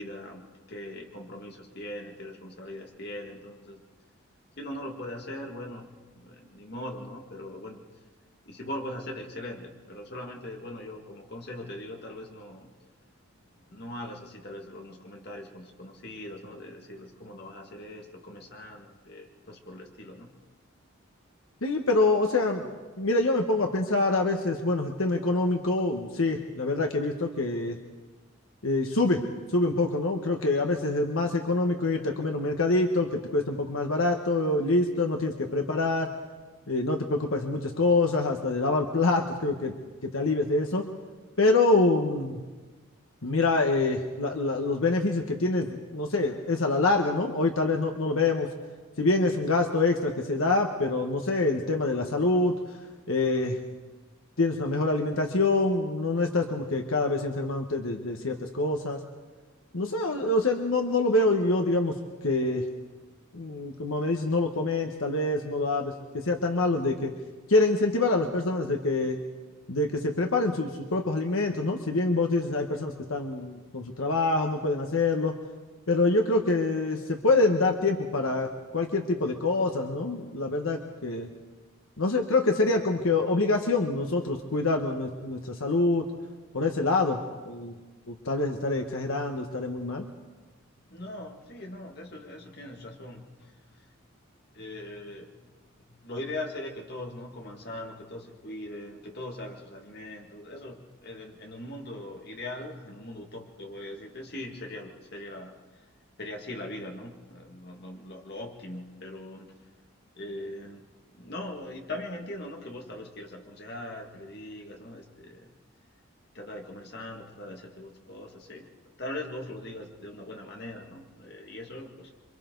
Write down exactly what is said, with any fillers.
qué compromisos tiene, qué responsabilidades tiene. Entonces, si uno no lo puede hacer, bueno, ni modo, ¿no? Pero bueno, y si vos lo puedes hacer, excelente. Pero solamente, bueno, yo como consejo te digo, tal vez no, no hagas así, tal vez unos comentarios con tus conocidos, ¿no? De decirles, ¿cómo no vas a hacer esto? Come sano, eh, cosas por el estilo, ¿no? Sí, pero, o sea, mira, yo me pongo a pensar a veces, bueno, el tema económico, sí, la verdad que he visto que eh, sube, sube un poco, ¿no? Creo que a veces es más económico irte a comer un mercadito, que te cuesta un poco más barato, listo, no tienes que preparar, eh, no te preocupas de muchas cosas, hasta de lavar platos, creo que, que te alivies de eso, pero mira, eh, la, la, los beneficios que tienes, no sé, es a la larga, ¿no? Hoy tal vez no, no lo vemos. Si bien es un gasto extra que se da, pero no sé, el tema de la salud, eh, tienes una mejor alimentación, no, no estás como que cada vez enfermándote de, de ciertas cosas. No sé, o sea, no, no lo veo yo, digamos, que, como me dices, no lo comentes, tal vez, no lo hables, que sea tan malo, de que quiere incentivar a las personas de que, de que se preparen su, sus propios alimentos, ¿no? Si bien vos dices, hay personas que están con su trabajo, no pueden hacerlo, pero yo creo que se pueden dar tiempo para cualquier tipo de cosas, ¿no? La verdad que, no sé, creo que sería como que obligación nosotros cuidar nuestra salud por ese lado. O, o tal vez estaré exagerando, estaré muy mal. No, sí, no, eso, eso tienes razón. Eh, lo ideal sería que todos, ¿no?, coman sano, que todos se cuiden, que todos hagan sus alimentos. Eso, en, en un mundo ideal, en un mundo utópico, voy a decirte, sí, sería, sería, sería así la vida, ¿no? Lo, lo, lo óptimo, pero eh, no, y también entiendo, ¿no?, que vos tal vez quieras aconsejar, que le digas, ¿no?, este, trata de comer sano, trata de hacerte otras cosas, ¿sí? Tal vez vos lo digas de una buena manera, ¿no? Eh, y eso, pues,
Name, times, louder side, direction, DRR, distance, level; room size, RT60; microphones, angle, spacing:
voice 1, 0.0-3.8 4.6-7.9 8.5-12.7 13.7-20.3 90.9-93.5 93.8-93.9 94.5-95.5 95.9-105.6 106.2-109.5 110.1-110.9 111.1-115.5 116.3-118.7 119.0-122.1, left 1 dB, 50° left, 1 dB, 2.2 m, -40 dB
voice 2, 21.6-22.7 23.0-27.8 28.6-29.2 29.5-36.1 36.7-39.7 40.0-40.9 41.4-42.4 43.2-48.5 49.0-52.5 53.1-53.6 54.4-59.0 59.7-61.9 62.2-62.7 63.3-67.1 67.5-69.2 69.7-75.3 75.9-81.3 82.0-86.0 86.5-87.7 88.1-90.0, left 2 dB, 80° left, 3 dB, 1.3 m, -26 dB
27.5 x 24.0 x 4.0 m, 1.3 s
head